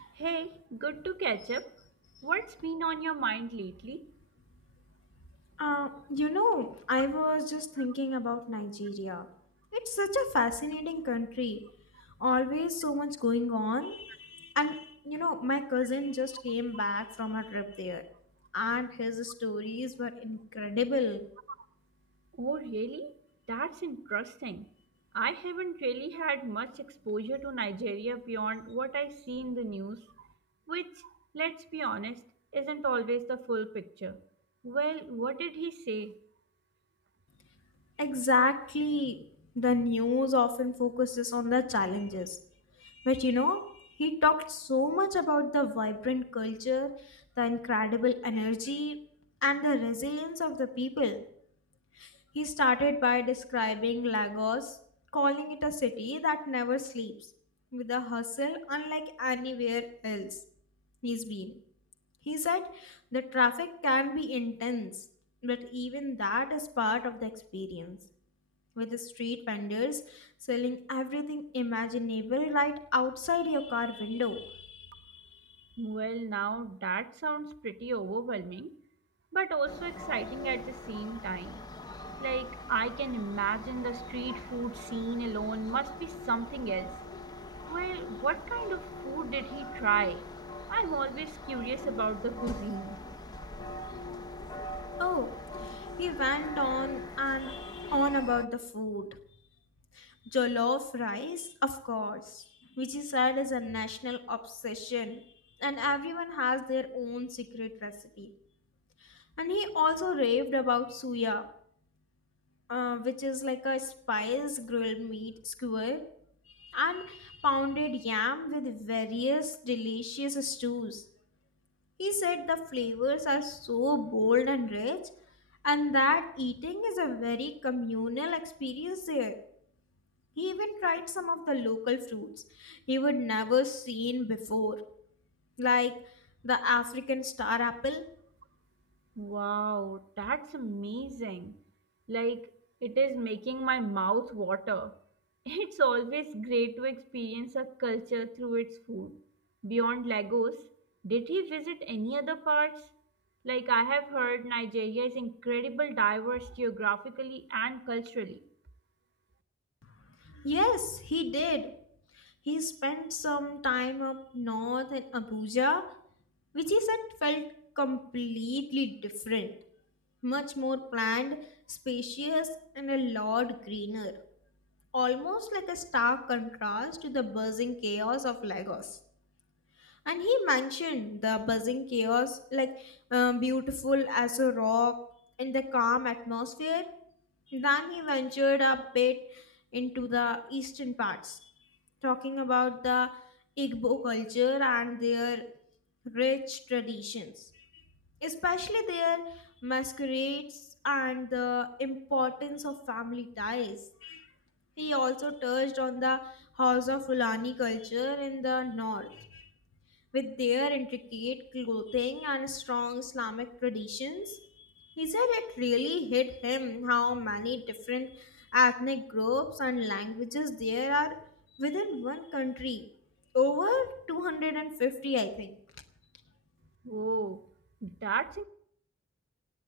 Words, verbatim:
Hey, good to catch up. What's been on your mind lately? Uh, you know, I was just thinking about Nigeria. It's such a fascinating country. Always so much going on. And, you know, my cousin just came back from a trip there. And his stories were incredible. Oh, really? That's interesting. I haven't really had much exposure to Nigeria beyond what I see in the news, which, let's be honest, isn't always the full picture. Well, what did he say? Exactly. The news often focuses on the challenges. But you know, he talked so much about the vibrant culture, the incredible energy, and the resilience of the people. He started by describing Lagos, calling it a city that never sleeps, with a hustle unlike anywhere else he's been. He said the traffic can be intense, but even that is part of the experience. With the street vendors selling everything imaginable right outside your car window. Well, now that sounds pretty overwhelming, but also exciting at the same time. Like, I can imagine the street food scene alone must be something else. Well, what kind of food did he try? I'm always curious about the cuisine. Oh, he went on and on about the food. Jollof rice, of course, which he said is a national obsession, and everyone has their own secret recipe. And he also raved about suya, uh, which is like a spice grilled meat skewer, and pounded yam with various delicious stews. He said the flavors are so bold and rich, and that eating is a very communal experience there. He even tried some of the local fruits he would never seen before, like the African star apple. Wow, that's amazing. Like, it is making my mouth water. It's always great to experience a culture through its food. Beyond Lagos, did he visit any other parts? Like, I have heard Nigeria is incredible diverse geographically and culturally. Yes, he did. He spent some time up north in Abuja, which he said felt completely different, much more planned, spacious, and a lot greener. Almost like a stark contrast to the buzzing chaos of Lagos. And he mentioned the buzzing chaos, like um, beautiful as a rock in the calm atmosphere. Then he ventured a bit into the eastern parts, talking about the Igbo culture and their rich traditions, especially their masquerades and the importance of family ties. He also touched on the House of Fulani culture in the north, with their intricate clothing and strong Islamic traditions. He said it really hit him how many different ethnic groups and languages there are within one country. Over two hundred fifty, I think. Oh, that's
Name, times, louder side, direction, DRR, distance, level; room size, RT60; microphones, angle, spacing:
voice 1, 0.0-1.6 2.2-4.0 22.4-23.1 23.5-24.7 25.1-30.0 30.7-30.9 31.3-32.2 32.5-34.2 34.6-36.1 75.8-78.7 79.3-81.6 82.2-86.9 87.7-90.2 90.7-93.0 93.7-93.9 139.2-141.5 142.1-142.4 142.8-144.9 145.5-149.1 149.6-150.5 151.0-152.7 153.4-158.4 226.8-227.4 227.8-228.4, right 4 dB, 60° right, 14 dB, 0.7 m, -32 dB
voice 2, 5.6-9.3 9.7-11.6 12.2-18.0 18.5-21.3 38.0-39.1 39.6-42.4 42.8-49.0 49.4-51.2 52.0-52.1 52.3-54.8 55.1-57.1 57.7-60.3 61.0-61.5 62.3-64.9 65.4-68.0 68.8-74.9 95.0-95.3 95.6-99.1 100.0-102.4 102.8-105.2 105.6-108.3 109.4-111.5 112.7-116.0 116.6-121.0 122.0-125.0 125.6-129.3 130.4-132.3 132.6-134.8 135.6-135.9 136.4-138.0 160.3-161.7 162.5-165.8 166.5-167.4 167.8-169.5 170.2-171.4 171.7-172.5 172.7-174.1 174.9-178.9 180.1-184.9 185.4-186.8 187.5-189.4 189.7-191.4 192.0-193.1 193.6-195.4 196.0-197.3 198.2-199.2 199.6-204.2 204.8-206.2 206.6-209.5 210.1-214.7 215.0-221.2 221.6-222.8 223.3-225.5, left 3 dB, 80° left, 8 dB, 1.0 m, -30 dB
sound 1, 79.7-98.5, left 2 dB, 20° left, 0.6 m, -42 dB
17.5 x 8.9 x 7.7 m, 0.64 s
head